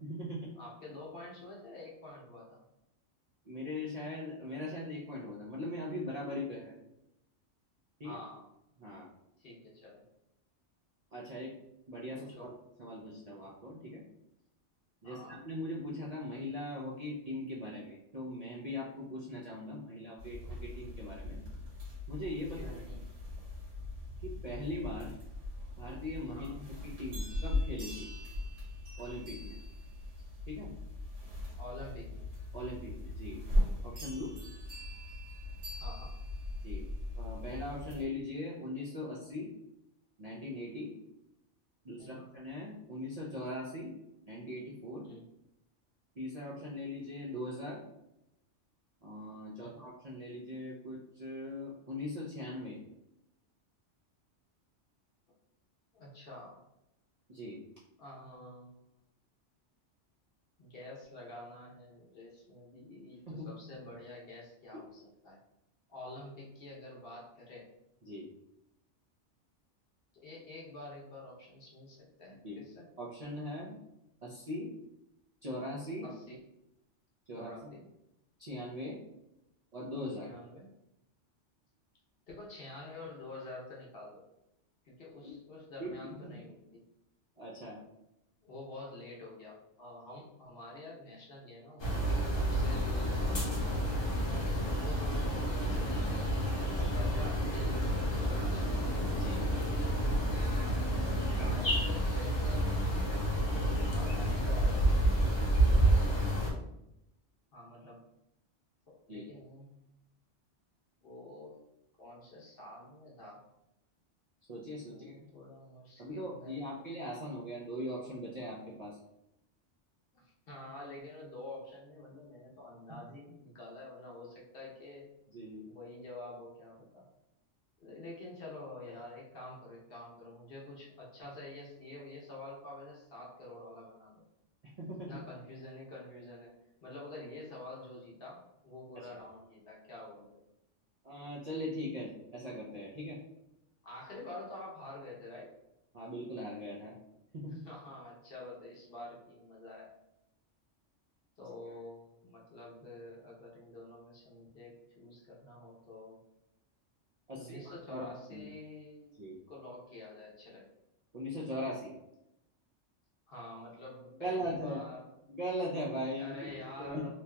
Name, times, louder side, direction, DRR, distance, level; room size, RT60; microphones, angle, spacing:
voice 1, 0.0-0.5 3.4-6.7 8.0-8.2 8.8-9.1 11.1-11.5 11.9-12.5 12.8-14.1 15.0-21.4 22.1-22.7 24.2-25.1 25.8-28.1 29.0-29.6 30.5-30.7 32.5-33.4 33.8-34.3 36.6-36.8 37.2-39.5 40.2-40.9 41.8-43.9 44.3-45.1 46.2-47.8 49.0-52.8 57.3-57.6 63.3-63.5 64.7-64.8 68.0-68.2 72.4-72.6 73.0-73.8 74.2-74.7 75.4-76.1 77.3-77.7 78.4-79.0 79.7-80.3 85.2-85.4 85.8-86.5 87.4-87.8 96.7-96.8 99.2-99.5 105.9-106.2 109.1-109.2 114.5-115.2 116.0-119.0 125.3-125.6 134.6-135.1 138.9-139.1 141.0-143.2 145.9-147.0 147.3-147.6 157.3-158.5 159.2-159.4 161.1-161.9 164.2-164.9 165.3-166.5 166.8-167.0, left 1 dB, 50° right, -6 dB, 0.5 m, -40 dB
voice 2, 0.6-2.6 8.0-8.4 9.4-10.0 12.2-12.5 15.0-15.4 22.5-23.0 26.3-26.6 31.6-32.3 35.8-36.2 42.0-42.3 45.0-45.2 49.6-49.8 55.9-56.6 58.0-58.8 60.6-65.4 65.9-67.7 70.1-72.8 76.0-76.4 77.3-77.8 80.2-80.7 82.3-84.2 84.8-86.8 88.4-94.1 94.6-96.1 96.8-97.8 98.1-98.7 100.6-103.3 103.6-105.0 107.5-108.0 108.9-109.7 111.0-111.6 112.0-113.4 114.9-116.8 120.1-125.1 125.6-127.0 127.8-134.2 135.1-136.5 136.8-140.4 143.8-145.5 147.5-149.9 151.4-156.2 157.3-159.2 159.5-160.6 163.3-165.1 166.2-167.1, left 2 dB, 55° left, -3 dB, 0.9 m, -48 dB
sound 1, 20.2-38.0, left 1 dB, 75° right, 1.4 m, -39 dB
sound 2, 91.8-106.5, right 1 dB, 35° left, 0.5 m, -29 dB
3.0 x 2.7 x 2.2 m, 0.86 s
omnidirectional pair, 1.2 m